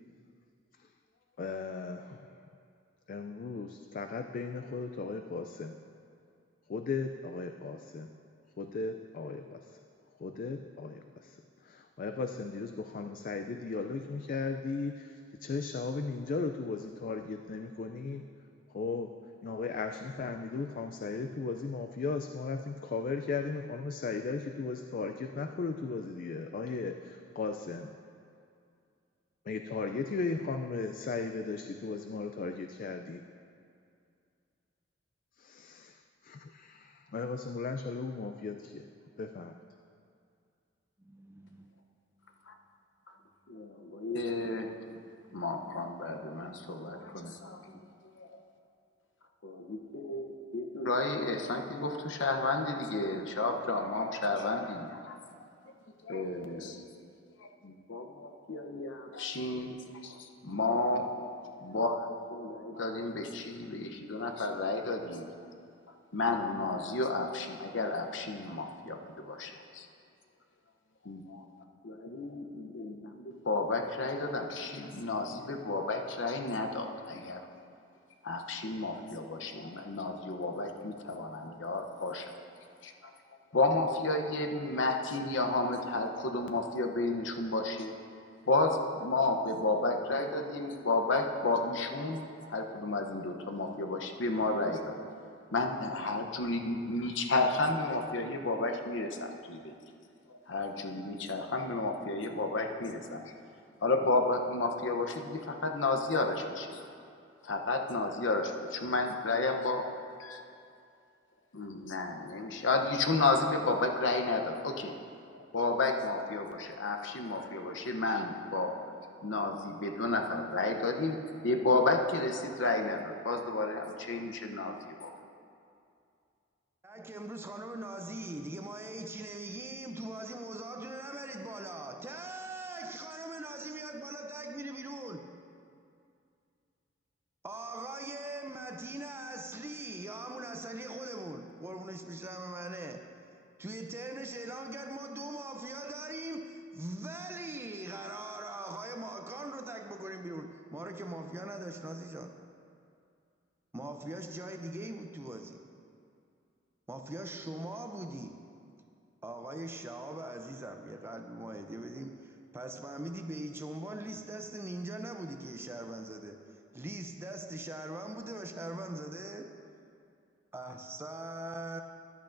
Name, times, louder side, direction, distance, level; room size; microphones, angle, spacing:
voice 1, 1.4-2.5 3.1-5.8 6.7-8.1 8.6-9.8 10.2-18.2 18.7-19.1 19.4-27.9 29.5-33.2 35.4-38.8 39.2-39.6, left 4 dB, 45° left, 0.3 m, -36 dB
voice 2, 41.0-41.8 43.2-43.3 45.3-48.0 126.8-135.5 137.4-143.3 143.6-152.5 153.7-155.7 156.9-158.6 159.2-169.7 170.5-171.8, right 1 dB, 15° right, 0.5 m, -42 dB
voice 3, 43.5-44.7 45.3-47.6 48.2-48.3 49.4-55.2 56.0-56.9 57.6-61.1 61.6-65.3 66.1-69.0 69.2-69.9 71.0-71.4 71.8-77.4 78.2-82.3 82.8-82.9 83.5-87.9 88.5-92.2 92.5-94.9 95.5-99.7 100.3-103.2 103.8-106.8 107.4-109.9 110.2-110.4 111.5-115.0 115.3-118.7 119.2-121.2 121.4-125.1, left 3 dB, 75° left, 0.8 m, -32 dB
14.0 x 11.0 x 2.6 m
head